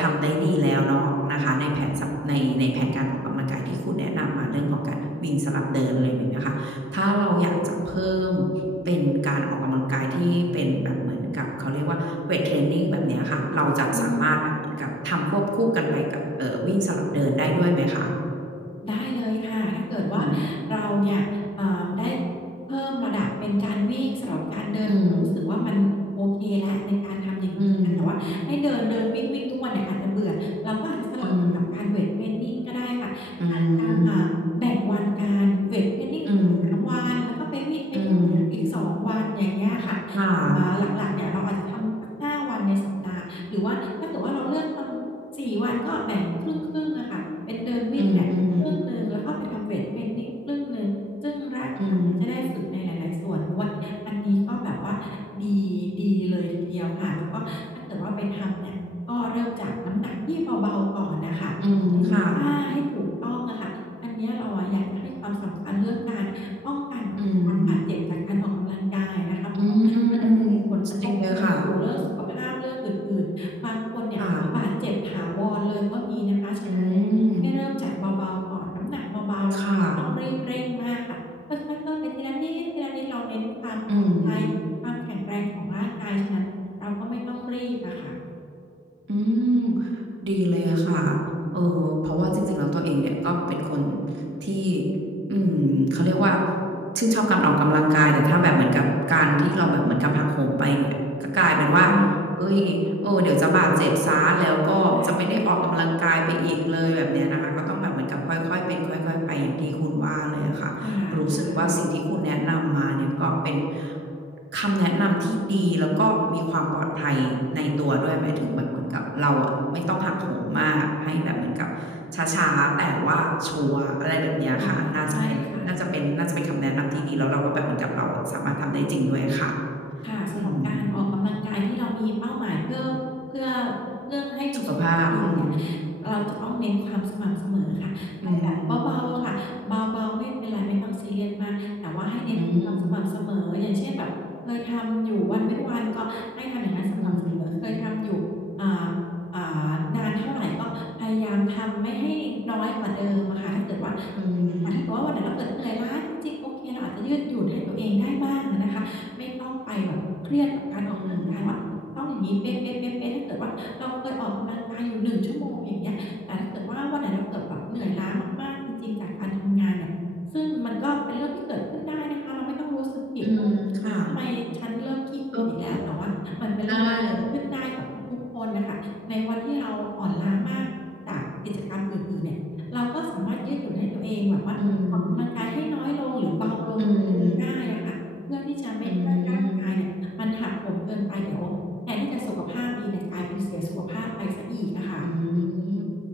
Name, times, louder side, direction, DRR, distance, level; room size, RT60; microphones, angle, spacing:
voice 1, 0.0-8.5 8.9-16.0 16.4-18.1 20.1-20.4 24.9-25.3 27.6-28.1 31.2-31.6 33.4-34.2 36.3-36.7 37.9-38.5 40.1-40.6 48.0-48.7 51.8-52.2 61.6-62.4 67.2-67.8 69.6-70.7 71.0-71.7 74.2-74.5 76.6-77.5 79.5-80.0 83.9-84.4 89.1-89.9 90.2-91.2 91.5-94.0 94.4-94.9 95.3-96.5 96.9-100.9 101.2-101.9 102.4-114.0 114.5-129.5 130.3-130.8 134.7-135.5 138.2-138.7 142.3-142.8 147.0-147.4 154.2-154.8 160.9-161.4 173.2-174.1 175.3-175.4 175.8-175.9 176.7-177.2 184.6-185.2 186.8-187.5 188.8-189.6 195.0-195.8, equal, 75° right, 0 dB, 1.8 m, -23 dB
voice 2, 13.9-14.3 18.8-22.2 22.7-24.9 25.2-27.6 28.0-31.3 31.7-34.3 34.6-36.3 36.7-38.0 38.5-41.9 42.2-45.0 45.3-48.2 48.6-50.9 51.2-51.7 52.2-57.6 57.9-58.7 59.1-61.5 61.9-63.7 64.0-68.0 68.3-69.5 70.5-72.0 72.3-74.2 74.5-76.8 77.4-79.6 80.0-81.2 81.5-83.8 84.2-84.5 84.8-86.5 86.8-88.1 101.8-102.2 104.9-105.1 105.4-105.5 110.8-111.8 124.5-125.6 130.0-133.0 133.3-134.7 135.1-135.2 135.5-142.4 142.6-144.1 144.4-148.2 148.6-148.9 149.3-154.1 154.6-160.0 160.2-161.6 162.0-169.9 170.3-172.9 173.1-173.3 174.1-175.2 175.5-176.1 176.4-176.8 177.1-177.7 178.1-178.8 179.1-180.7 181.1-182.3 182.7-184.5 184.9-187.9 188.3-189.9 190.2-191.5 191.9-195.1, left 1 dB, 30° left, -5 dB, 2.4 m, -27 dB
14.5 x 12.0 x 2.6 m, 2.9 s
head